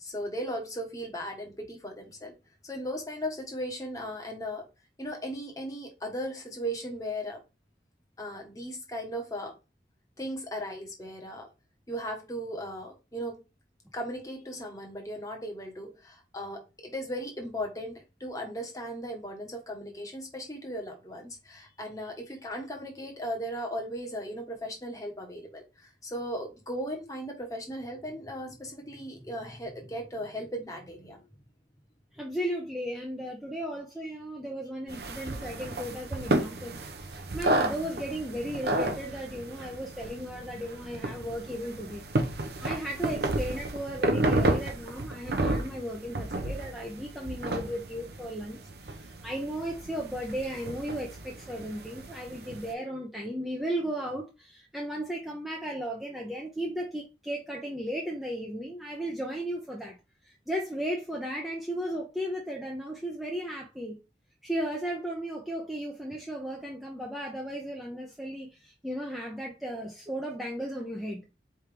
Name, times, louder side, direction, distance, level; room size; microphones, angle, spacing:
voice 1, 0.0-2.3 2.6-4.7 5.0-7.4 8.2-9.5 10.2-11.5 11.9-13.4 13.9-31.3, equal, 20° left, 1.1 m, -37 dB
voice 2, 32.1-42.0 42.6-60.0 60.2-64.0 64.4-71.2, equal, ahead, 0.6 m, -35 dB
sound 1, 34.9-52.7, right 2 dB, 65° right, 0.7 m, -32 dB
4.6 x 3.3 x 3.4 m
head